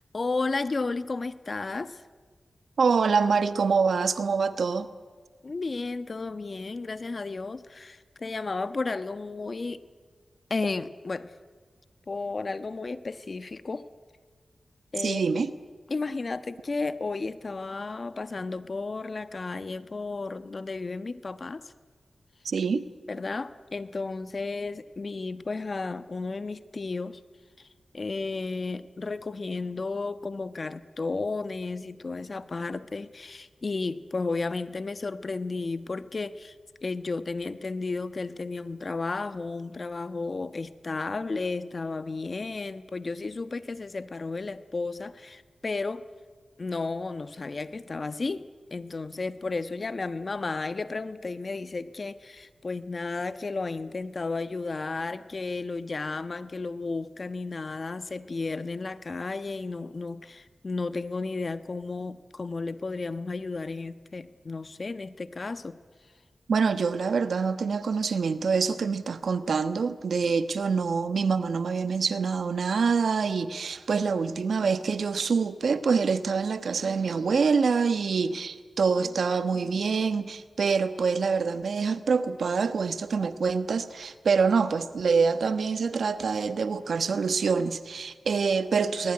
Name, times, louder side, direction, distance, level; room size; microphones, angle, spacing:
voice 1, 0.1-2.0 5.4-9.8 10.5-11.3 12.1-13.8 14.9-15.3 15.9-21.7 23.1-27.2 27.6-27.7 27.9-36.6 36.8-46.0 46.6-65.8, left 3 dB, 55° left, 1.2 m, -33 dB
voice 2, 2.8-4.9 15.0-15.5 22.4-22.8 66.5-89.1, right 5 dB, 85° right, 1.2 m, -25 dB
22.5 x 19.5 x 9.9 m
cardioid pair, 45°, 0 cm